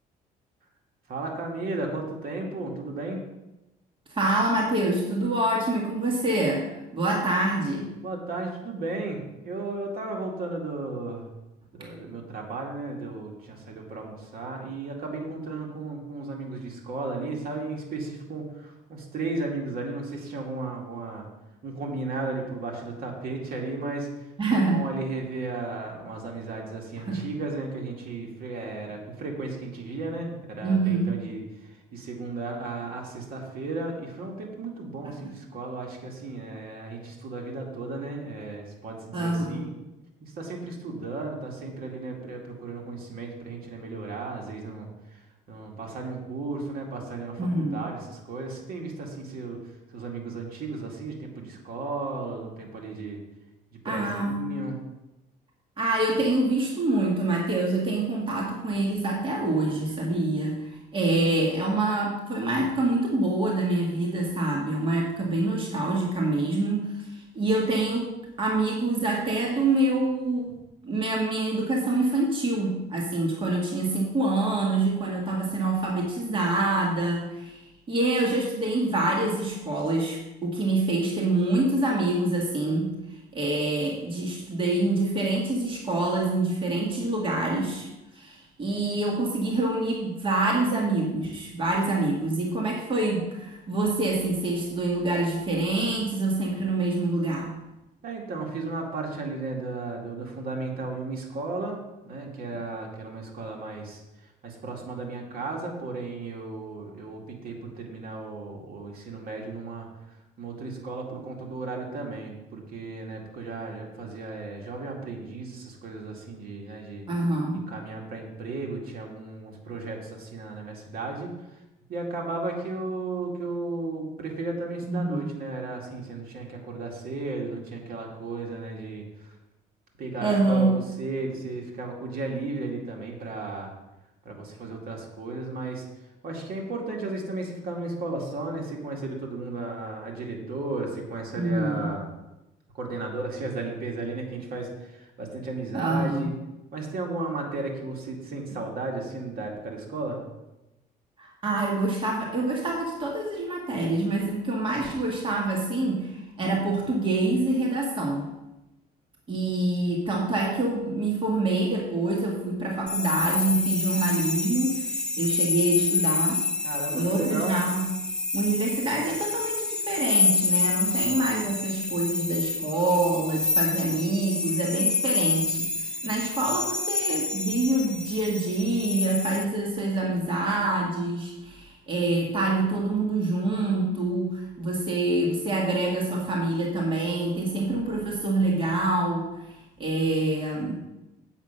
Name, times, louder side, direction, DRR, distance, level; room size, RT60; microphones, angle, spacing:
voice 1, 1.1-3.2 8.0-11.3 11.7-21.3 21.6-39.7 40.2-49.6 49.9-53.2 53.7-54.8 98.0-117.1 117.5-121.6 121.9-129.4 130.0-133.7 134.2-135.9 136.2-142.0 142.7-146.3 146.7-150.2 166.6-167.6, right 3 dB, 60° right, 0 dB, 2.2 m, -34 dB
voice 2, 4.1-7.9 24.4-24.8 27.1-27.3 30.6-31.1 39.1-39.6 47.4-47.8 53.8-54.4 55.8-70.5 70.8-77.6 77.9-83.0 83.3-87.9 88.1-97.5 117.1-117.7 124.9-125.3 130.2-130.8 141.4-141.9 145.7-146.3 151.2-158.3 159.3-166.5 166.9-167.9 168.3-189.3 189.8-190.7, right 2 dB, 30° right, -2 dB, 2.0 m, -26 dB
Fairy sound, 162.9-179.4, left 3 dB, 5° left, 0.7 m, -27 dB
8.4 x 7.4 x 5.6 m, 0.97 s
cardioid pair, 110°, 17 cm